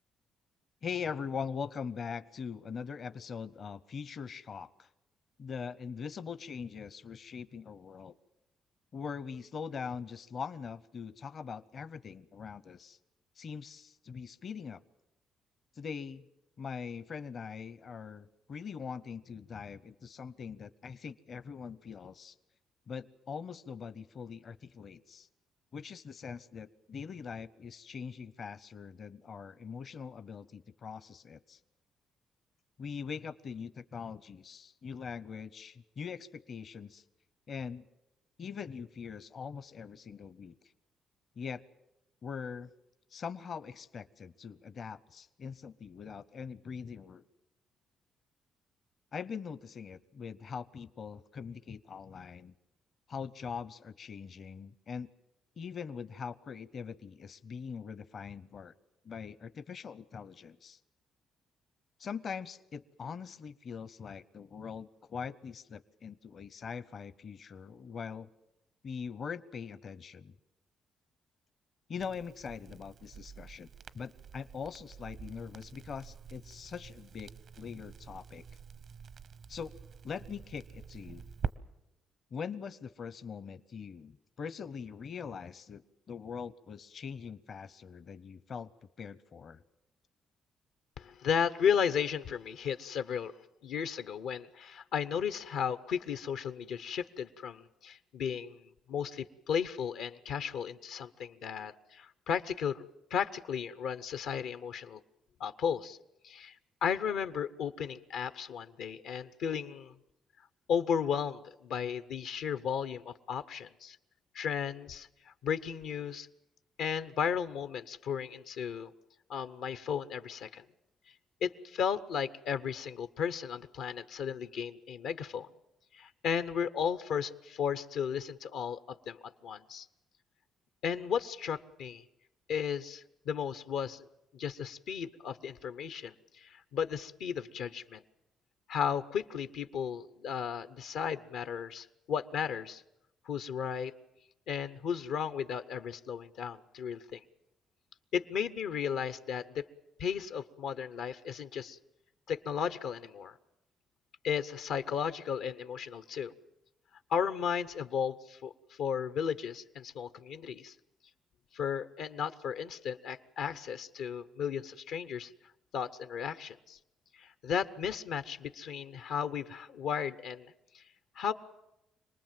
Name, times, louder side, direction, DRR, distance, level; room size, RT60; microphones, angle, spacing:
voice 1, 0.8-4.9 5.4-8.1 8.9-13.0 13.4-14.8 15.7-16.2 16.6-22.4 22.9-25.3 25.7-31.6 32.8-37.0 37.5-37.9 38.4-40.5 41.4-41.6 42.2-42.7 43.1-47.2 49.1-52.5 53.1-55.1 55.6-58.7 59.0-60.8 62.0-68.3 68.8-70.3 71.9-73.7 73.9-77.3 77.6-78.4 79.5-79.7 80.0-81.3 82.3-88.7 89.0-89.6, left 6 dB, 50° left, 14 dB, 0.7 m, -42 dB
Crackle, 72.0-81.5, right 7 dB, 65° right, 0.7 m, -46 dB
voice 2, 91.0-93.3 93.6-98.6 98.9-102.8 103.1-105.0 105.4-106.0 106.2-106.5 106.8-109.9 110.7-114.0 114.3-116.3 116.8-118.9 119.3-120.6 121.4-125.5 125.9-129.9 130.8-132.0 132.5-134.1 134.3-138.0 138.7-142.8 143.3-143.9 144.5-147.2 148.1-149.6 150.0-151.8 152.3-153.3 154.2-156.3 157.1-160.7 161.5-165.3 165.7-166.8 167.2-170.5 170.7-170.8 171.2-171.3, left 7 dB, 85° left, 11 dB, 0.8 m, -34 dB
26.0 x 19.5 x 7.5 m, 0.90 s
cardioid pair, 90°, 0 cm